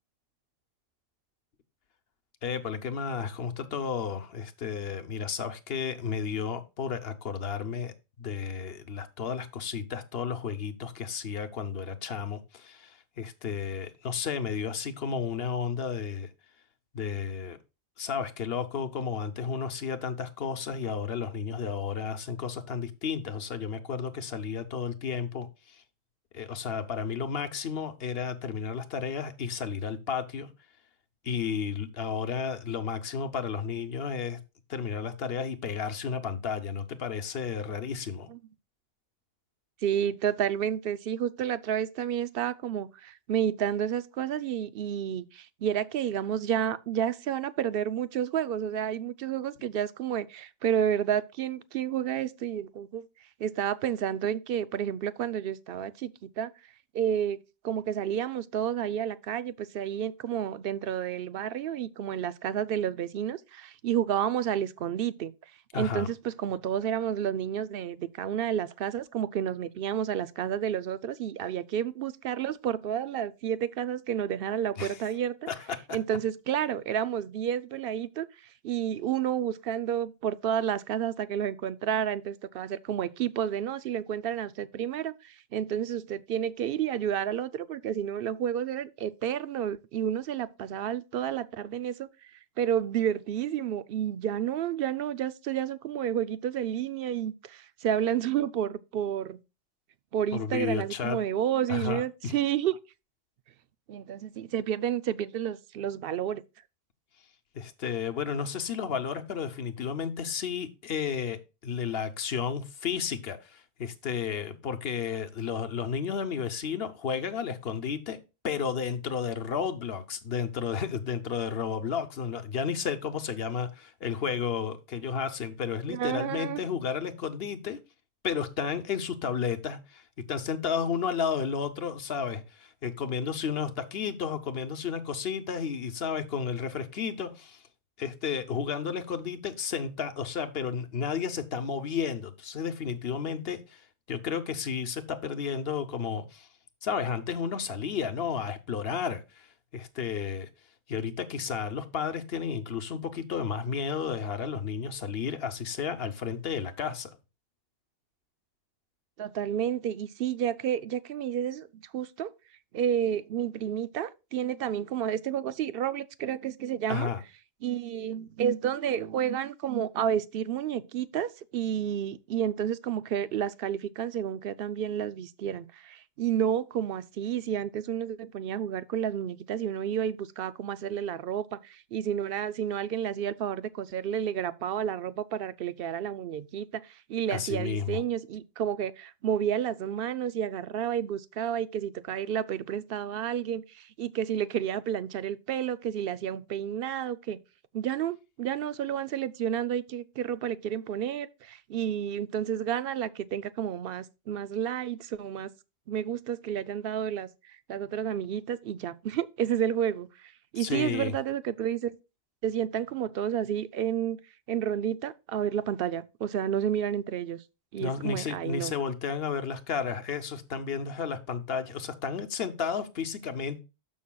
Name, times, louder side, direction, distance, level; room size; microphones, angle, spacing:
voice 1, 2.4-16.3 16.9-17.6 18.0-25.8 26.3-30.5 31.2-34.4 34.7-38.3 65.7-66.1 74.8-75.0 75.5-75.7 100.3-101.2 101.7-102.3 107.5-118.2 118.4-127.8 128.2-130.0 130.3-137.6 138.0-146.5 146.8-149.5 149.7-150.5 150.9-157.1 166.9-167.2 187.3-188.0 210.5-211.2 217.8-223.6, left 6 dB, 65° left, 1.0 m, -32 dB
voice 2, 39.8-53.1 53.4-56.5 56.9-57.4 57.6-65.3 65.7-75.4 75.9-78.3 78.6-92.3 92.6-99.4 100.1-102.7 103.9-106.4 125.9-126.6 159.2-161.7 161.9-162.3 162.7-167.1 167.6-197.4 197.7-205.5 205.9-211.9 212.4-214.2 214.5-217.4 217.7-218.7, right 9 dB, 65° right, 0.7 m, -30 dB
12.5 x 5.5 x 2.2 m
omnidirectional pair, 1.1 m